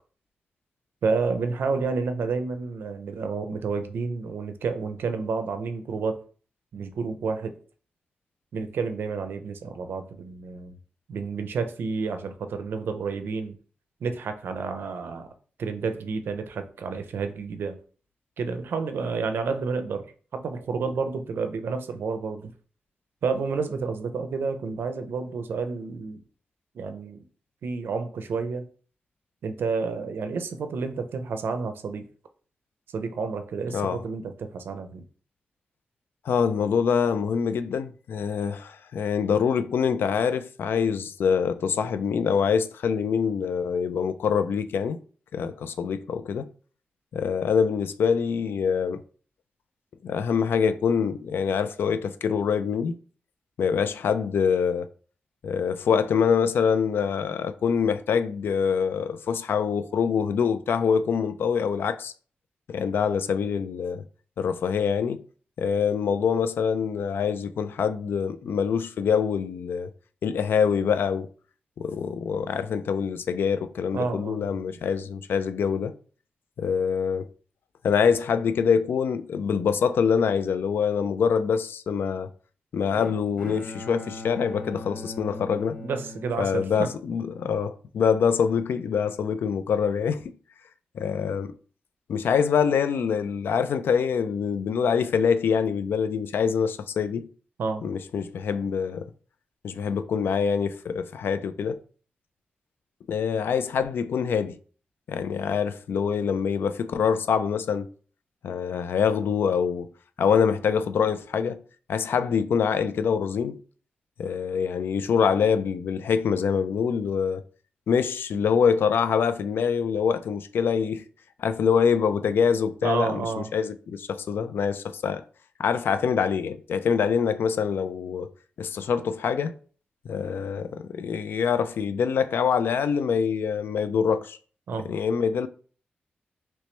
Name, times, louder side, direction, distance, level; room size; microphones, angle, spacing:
voice 1, 1.0-6.2 6.7-7.5 8.5-10.7 11.1-13.6 14.0-15.3 15.6-17.8 18.4-20.0 20.3-22.5 23.2-26.2 26.7-27.2 27.6-28.7 29.4-32.1 32.9-35.0 73.9-74.6 85.8-86.9 97.6-97.9 122.8-123.5 134.7-134.9, right 4 dB, 85° right, 0.5 m, -30 dB
voice 2, 36.3-45.0 45.3-46.5 47.1-49.0 50.0-53.0 53.6-54.9 55.4-62.1 62.7-64.0 64.4-65.2 65.6-69.9 70.2-71.3 71.8-75.9 76.6-77.3 77.8-82.3 82.7-85.8 86.4-90.2 90.9-91.5 92.1-97.3 97.8-99.1 99.6-101.8 103.1-104.6 105.1-107.9 108.4-109.9 110.2-111.6 111.9-113.6 114.2-117.4 117.9-121.0 121.4-125.2 125.6-128.3 128.6-129.5 130.0-134.4 134.8-135.5, left 6 dB, 85° left, 0.3 m, -25 dB
Bowed string instrument, 82.9-87.1, left 2 dB, 50° left, 1.2 m, -40 dB
3.1 x 3.0 x 3.2 m
wide cardioid pair, 115°, 4 cm